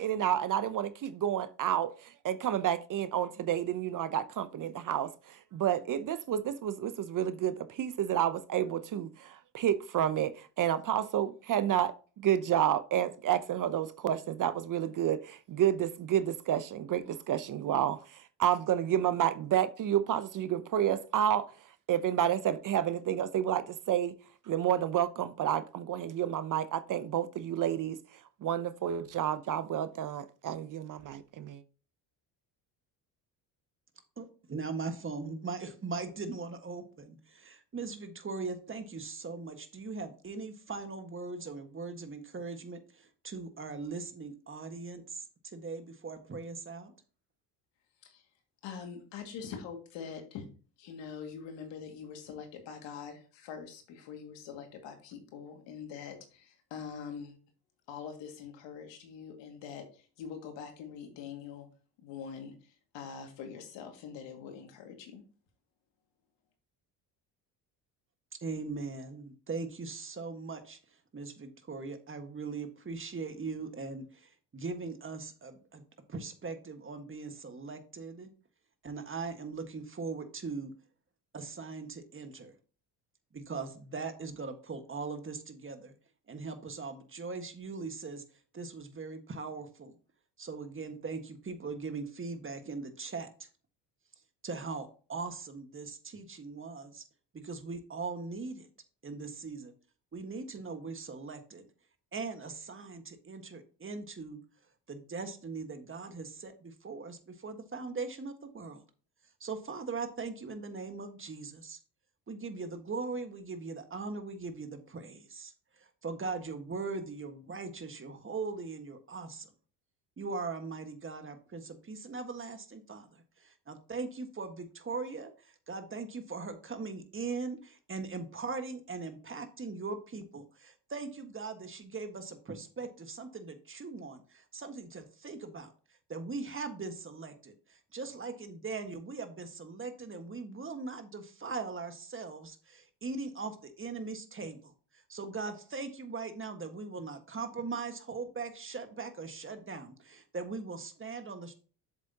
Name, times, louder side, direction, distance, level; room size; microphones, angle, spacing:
voice 1, 0.0-24.2 24.4-31.6, right 10 dB, 45° right, 0.7 m, -30 dB
voice 2, 34.2-46.9 68.4-70.8 71.1-75.8 76.1-78.3 78.8-80.7 81.3-82.5 83.3-85.9 86.3-88.2 88.5-90.0 90.4-93.5 94.4-97.0 97.3-98.7 99.0-99.7 100.1-101.6 102.1-104.4 104.9-108.8 109.4-111.8 112.3-119.5 120.2-135.7 136.1-151.6, right 4 dB, 30° right, 1.5 m, -40 dB
voice 3, 48.6-50.5 50.8-57.4 57.9-61.7 62.0-65.2, left 7 dB, 75° left, 2.2 m, -44 dB
7.4 x 7.3 x 2.9 m
supercardioid pair, 85°, 44 cm